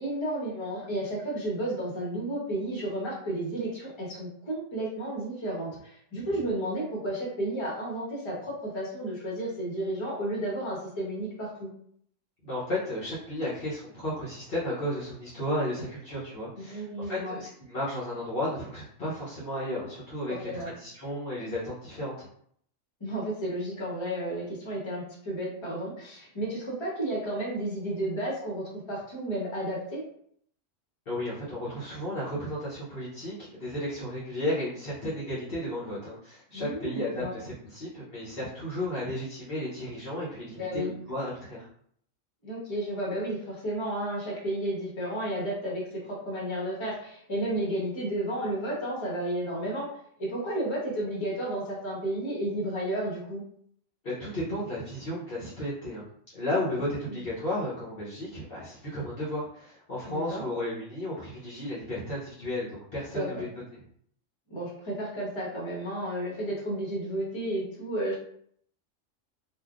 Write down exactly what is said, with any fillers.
Énormément. Et à chaque fois que je bosse dans un nouveau pays, je remarque que les élections, elles sont complètement différentes. Du coup, je me demandais pourquoi chaque pays a inventé sa propre façon de choisir ses dirigeants au lieu d'avoir un système unique partout. Bah, en fait, heu, chaque pays a créé son propre système à cause de son histoire et de sa culture, tu vois? En Hmm, je fait, vois. ce qui marche dans un endroit ne fonctionne pas forcément ailleurs, surtout avec les Ok, ouais. traditions et les attentes différentes. En fait, c'est logique en vrai. euh, La question était un petit peu bête, pardon. Mais tu trouves pas qu'il y a quand même des idées de base qu'on retrouve partout, même adaptées? Euh, Oui, en fait, on retrouve souvent la représentation politique, des élections régulières et une certaine égalité devant le vote, hein. Chaque pays Hmm, je vois, adapte ouais. ses principes, mais ils servent toujours à légitimer les dirigeants et puis Bah limiter le oui. pouvoir arbitraire. OK, je vois. Bah oui, forcément, hein, chaque pays est différent et adapte avec ses propres manières de faire. Et même l'égalité devant le vote, hein, ça varie énormément. Et pourquoi le vote est obligatoire dans certains pays et libre ailleurs, du coup? Bah, tout dépend de la vision de la citoyenneté, hein. Là où le vote est obligatoire, euh, comme en Belgique, bah, c'est vu comme un devoir. En France ou D'accord, au Royaume-Uni, on privilégie la liberté individuelle, donc personne n'est obligé de d'accord. voter. Bon, je préfère comme ça quand même, hein, euh, le fait d'être obligé de voter et tout, euh,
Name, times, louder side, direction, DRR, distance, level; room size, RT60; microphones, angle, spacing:
voice 1, 0.0-11.7 16.5-17.4 20.3-20.7 23.0-30.0 36.5-37.4 40.6-40.9 42.4-49.9 50.2-53.4 56.7-57.2 60.1-60.5 63.1-63.4 64.5-68.2, right 1 dB, 25° left, -4 dB, 0.9 m, -32 dB
voice 2, 12.4-22.3 31.1-41.7 54.0-56.0 56.3-63.5, left 1 dB, 50° left, -8 dB, 0.9 m, -33 dB
3.5 x 2.4 x 2.4 m, 0.65 s
omnidirectional pair, 1.4 m